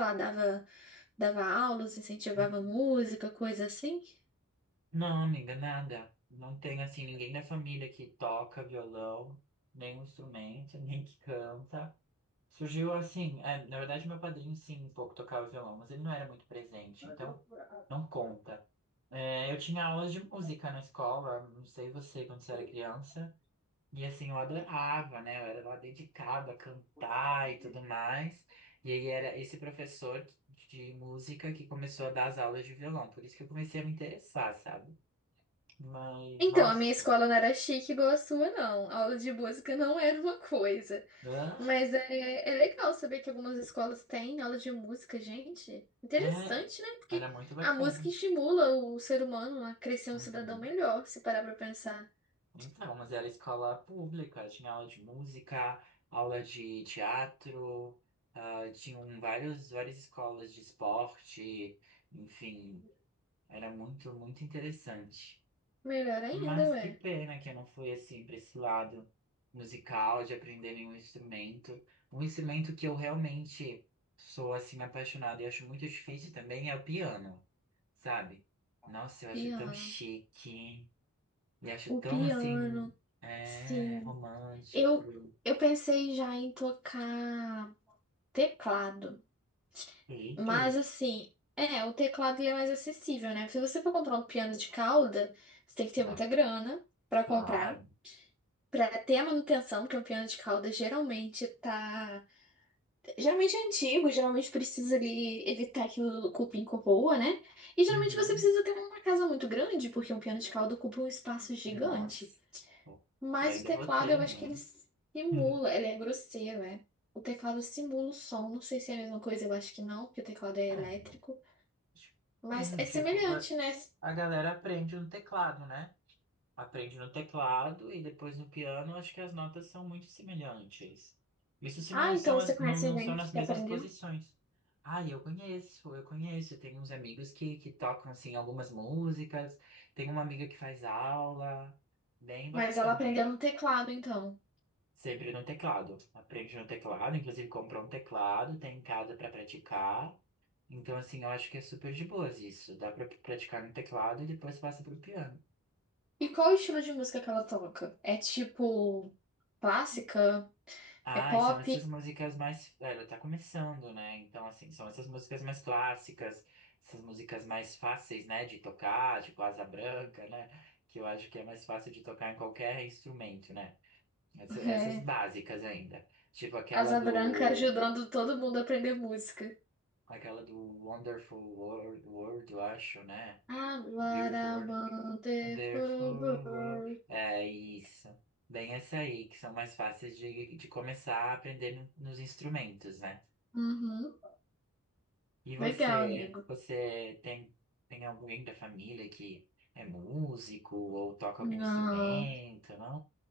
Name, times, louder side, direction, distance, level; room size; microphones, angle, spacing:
voice 1, 0.0-4.0 17.0-17.8 22.5-22.7 36.4-41.3 41.6-47.2 47.6-52.1 65.8-66.9 79.3-79.9 81.9-82.9 83.7-84.1 84.7-85.0 85.5-87.7 88.3-89.2 89.7-89.9 90.4-91.3 91.6-96.8 97.1-97.7 98.7-102.2 103.2-112.3 112.5-112.6 113.2-114.6 115.1-116.8 117.2-121.0 121.3-121.4 122.4-123.8 131.9-133.9 142.5-144.4 156.2-159.1 159.6-161.8 174.5-175.0 176.7-179.5 183.5-187.0 193.5-194.3 195.6-196.4 201.4-202.3, left 1 dB, ahead, 3.7 m, -33 dB
voice 2, 4.9-9.4 9.7-11.9 12.5-17.4 17.9-18.6 19.1-23.3 23.9-30.3 30.7-35.0 35.8-36.7 41.2-41.7 46.2-46.6 47.1-48.1 50.1-50.7 52.5-57.9 58.3-62.8 63.5-65.3 66.3-69.1 69.5-71.8 72.1-73.8 74.2-77.4 78.0-78.4 78.9-80.9 81.6-82.9 83.2-85.3 90.1-90.7 96.0-96.2 97.3-97.9 107.9-108.4 111.7-112.1 112.9-113.0 113.4-114.6 115.3-115.6 120.7-121.2 121.9-122.1 122.5-123.4 124.0-125.9 126.6-131.1 131.6-134.3 134.8-141.7 142.2-143.1 145.0-150.1 150.7-155.4 161.0-173.7 174.3-176.0 176.3-177.7 180.1-183.4 184.0-184.7 185.4-186.8 187.1-188.2 188.5-193.2 195.5-197.5 197.9-199.4 199.7-203.0, right 2 dB, 85° right, 6.2 m, -40 dB
16.0 x 5.4 x 4.4 m
head